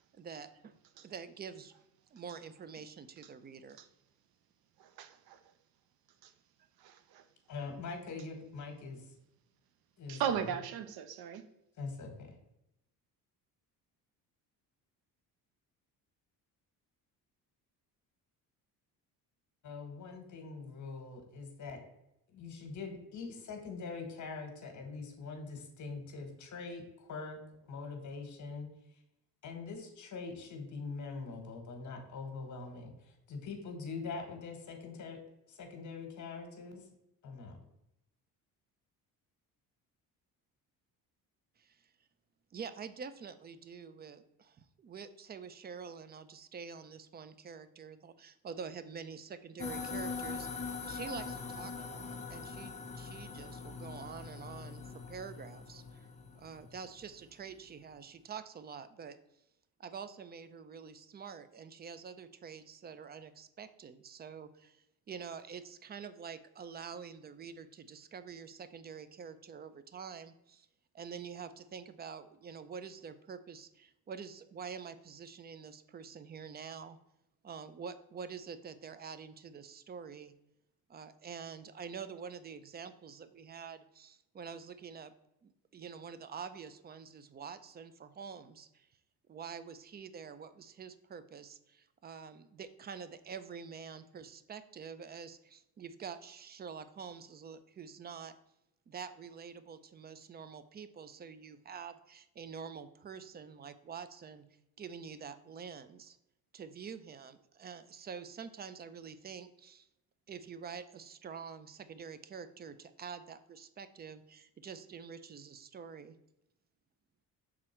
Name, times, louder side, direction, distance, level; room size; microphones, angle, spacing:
voice 1, 0.1-1.7 2.1-3.8 41.6-41.8 42.5-56.1 56.3-59.2 59.8-70.7 70.9-77.0 77.4-80.3 80.9-85.1 85.4-88.9 89.3-98.3 98.9-104.5 104.8-106.2 106.5-109.9 110.3-116.2, right 6 dB, 25° right, 0.4 m, -47 dB
voice 2, 4.8-5.4 6.2-6.3 6.8-7.2 10.1-11.5, right 8 dB, 75° right, 0.7 m, -37 dB
voice 3, 7.5-9.1 10.0-10.4 11.8-12.3 19.6-21.8 22.3-27.4 27.7-28.7 29.4-35.2 35.5-36.8 37.2-37.6, left 4 dB, 50° left, 1.5 m, -43 dB
sound 1, 49.6-57.2, left 4 dB, 20° left, 0.7 m, -42 dB
6.1 x 3.7 x 4.4 m
cardioid pair, 115°, 37 cm